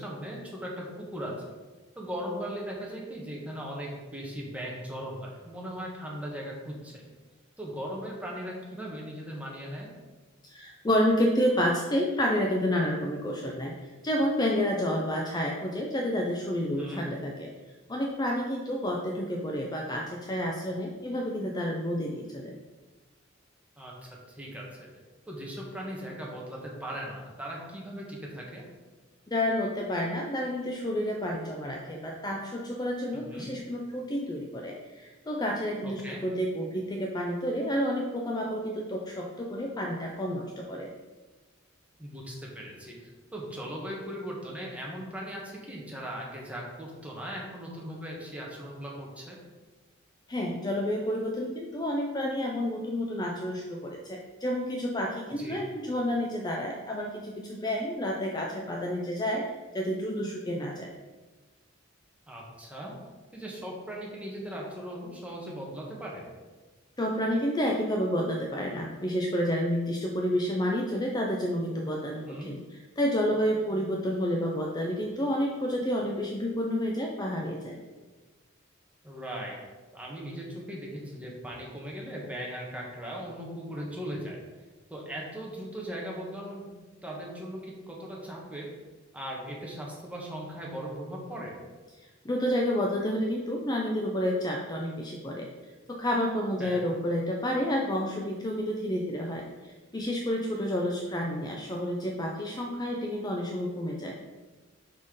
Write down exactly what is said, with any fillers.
সামনে ছোট একটা পুকুর আছে। তো গরমকালে দেখা যায় কি যে এখানে অনেক বেশি ব্যাঙ জড়ো হয়, মনে হয় ঠান্ডা জায়গা খুঁজছে। তো গরমে প্রাণীরা কিভাবে নিজেদের মানিয়ে নেয়? গরম কিন্তু বাঁচতে প্রাণীরা কিন্তু নানা রকমের কৌশল নেয়। যেমন ব্যাঙেরা জল বা ছায়া খোঁজে যাতে তাদের শরীরগুলো হুম। ঠান্ডা থাকে। অনেক প্রাণী কিন্তু গর্তে ঢুকে পড়ে বা গাছের ছায়া আশ্রয় নেয়, এভাবে কিন্তু তারা রোদ এড়িয়ে চলে। আচ্ছা, ঠিক আছে। তো যেসব প্রাণী জায়গা বদলাতে পারে না তারা কিভাবে টিকে থাকে? যারা নড়তে পারে না তারা কিন্তু শরীরে পানি জমা রাখে বা তাপ সহ্য করার জন্য হুম হুম। বিশেষ কোনো প্রোটিন তৈরি করে। তো গাছেরা কিন্তু ওকে। শিকড় দিয়ে গভীর থেকে পানি তোলে, আর অনেক পোকামাকড় কিন্তু ত্বক শক্ত করে পানিটা কম নষ্ট করে। বুঝতে পেরেছি। তো জলবায়ু পরিবর্তনে এমন প্রাণী আছে কি যারা আগে যা করতো না এখন নতুন ভাবে সেই আচরণগুলো করছে? হ্যাঁ, জলবায়ু পরিবর্তন কিন্তু অনেক প্রাণী এমন নতুন, নতুন আচরণ শুরু করেছে। যেমন কিছু পাখি কিন্তু জি। এখন ঝরনার নিচে দাঁড়ায়। আবার কিছু, কিছু ব্যাঙ রাতে গাছের পাতার নিচে যায় যাতে দ্রুত শুকিয়ে না যায়। আচ্ছা, এই যে সব প্রাণী কি নিজেদের আচরণ সহজে বদলাতে পারে? সব প্রাণী কিন্তু একইভাবে বদলাতে পারে না। বিশেষ করে যারা নির্দিষ্ট পরিবেশে মানিয়ে চলে তাদের জন্য কিন্তু বদলানো হুম। কঠিন। তাই জলবায়ু পরিবর্তন হলে বা বদলালে কিন্তু অনেক প্রজাতি অনেক বেশি বিপন্ন হয়ে যায় বা হারিয়ে যায়। রাইট। আমি নিজের চোখেই দেখেছি যে পানি কমে গেলে ব্যাঙ আর কাঁকড়া অন্য পুকুরে চলে যায়। তো এত দ্রুত জায়গা বদলানো তাদের জন্য কি কতটা চাপের? আর এতে স্বাস্থ্য বা সংখ্যায় বড় প্রভাব পড়ে? দ্রুত জায়গা বদলাতে হলে কিন্তু প্রাণীদের উপরে চাপটা অনেক বেশি পড়ে। তো খাবার কমে যায়, হ্যাঁ। রোগবালাইটা বাড়ে আর বংশবৃদ্ধিও কিন্তু ধীরে ধীরে হয়। বিশেষ করে ছোট জলজ প্রাণী আর শহরের যে পাখির সংখ্যা এটা কিন্তু অনেক সময় কমে যায়।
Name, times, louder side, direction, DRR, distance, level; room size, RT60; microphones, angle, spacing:
voice 1, 0.0-1.3 2.0-7.0 7.6-9.9 16.8-17.0 23.8-24.9 25.3-28.6 33.1-33.5 35.8-36.2 42.0-49.4 55.3-55.6 62.3-62.9 63.3-66.3 72.3-72.5 79.0-79.6 79.9-84.4 84.9-86.7 87.0-88.7 89.1-91.6 96.6-96.9, equal, 5° right, -3 dB, 1.3 m, -38 dB
voice 2, 10.4-13.7 14.0-17.5 17.9-22.5 29.3-40.9 50.3-59.5 59.7-60.9 67.0-72.6 73.0-77.8 92.2-95.5 95.9-104.2, equal, 20° left, 0 dB, 0.5 m, -30 dB
5.6 x 4.2 x 4.8 m, 1.2 s
head